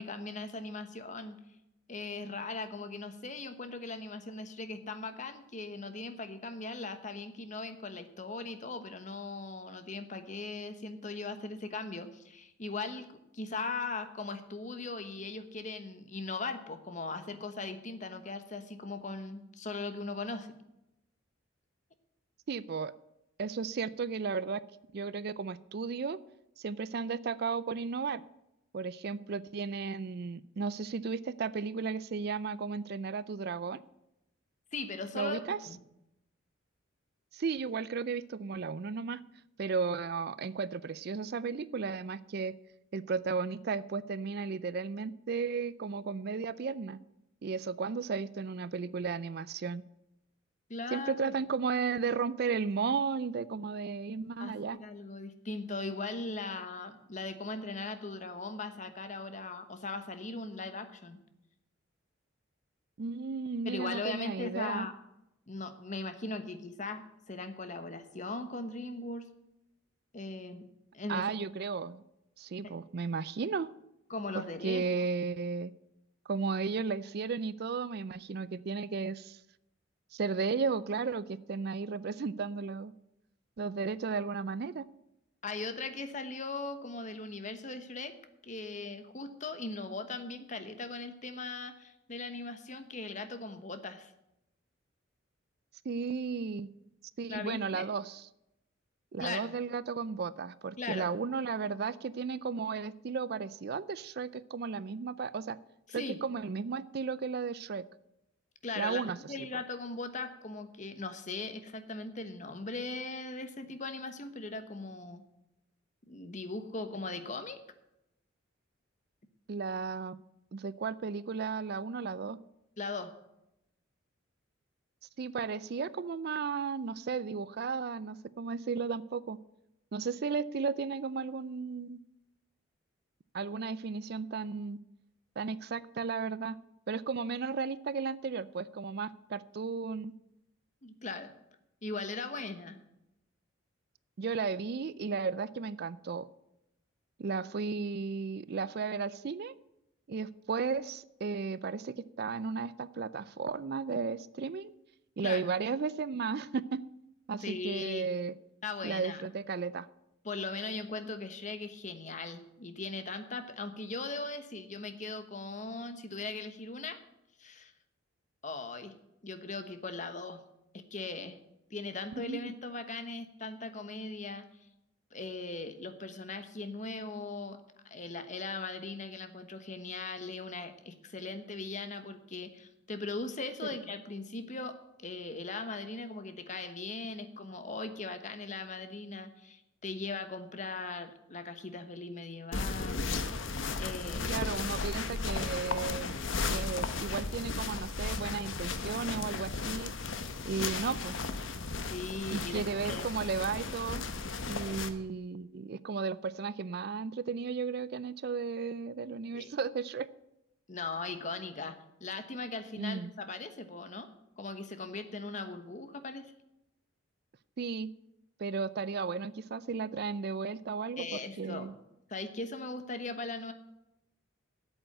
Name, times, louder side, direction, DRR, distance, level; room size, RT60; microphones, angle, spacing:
voice 1, 0.0-1.4 1.9-20.5 34.7-35.8 50.7-51.3 54.4-61.2 63.6-64.9 65.5-69.3 70.1-70.7 70.9-71.4 72.6-72.7 74.1-74.9 85.4-88.1 88.4-94.1 97.3-97.9 99.2-99.6 100.8-101.1 105.9-106.2 108.6-109.0 109.3-115.2 116.1-117.6 122.8-123.1 140.8-141.3 141.8-142.8 155.2-155.4 157.4-158.1 158.6-159.2 160.2-167.0 167.4-167.7 168.4-168.9 169.2-170.4 170.7-171.4 171.7-174.4 175.1-177.6 177.8-184.8 185.0-193.1 193.8-194.2 201.9-203.1 209.3-209.5 210.7-214.1 214.4-216.3 221.0-221.7 222.1-223.5, left 3 dB, 40° left, 10 dB, 1.1 m, -39 dB
voice 2, 22.5-22.9 23.4-24.6 24.9-26.2 26.6-28.2 28.7-33.8 35.1-35.6 37.3-39.2 39.6-42.5 42.9-47.0 47.4-49.8 50.9-54.8 63.0-64.9 71.1-72.0 72.4-73.7 74.6-75.7 76.3-79.4 80.1-82.9 83.6-84.9 95.9-96.7 97.2-98.2 99.1-105.6 105.9-107.8 108.8-109.2 119.5-120.2 120.5-122.4 125.2-129.4 129.9-132.0 133.3-134.8 135.4-136.6 136.9-140.1 144.2-146.3 147.2-149.5 150.1-154.7 155.2-156.8 157.3-158.3 158.8-159.9 172.1-172.5 194.3-196.2 196.5-199.9 200.4-201.2 202.3-204.1 204.5-210.1 212.8-213.1 217.6-217.9 218.4-221.8, right 5 dB, 55° right, 18 dB, 0.4 m, -34 dB
sound 1, 192.5-204.9, left 4 dB, 80° left, 1.0 m, -35 dB
8.8 x 7.9 x 8.8 m, 0.85 s
head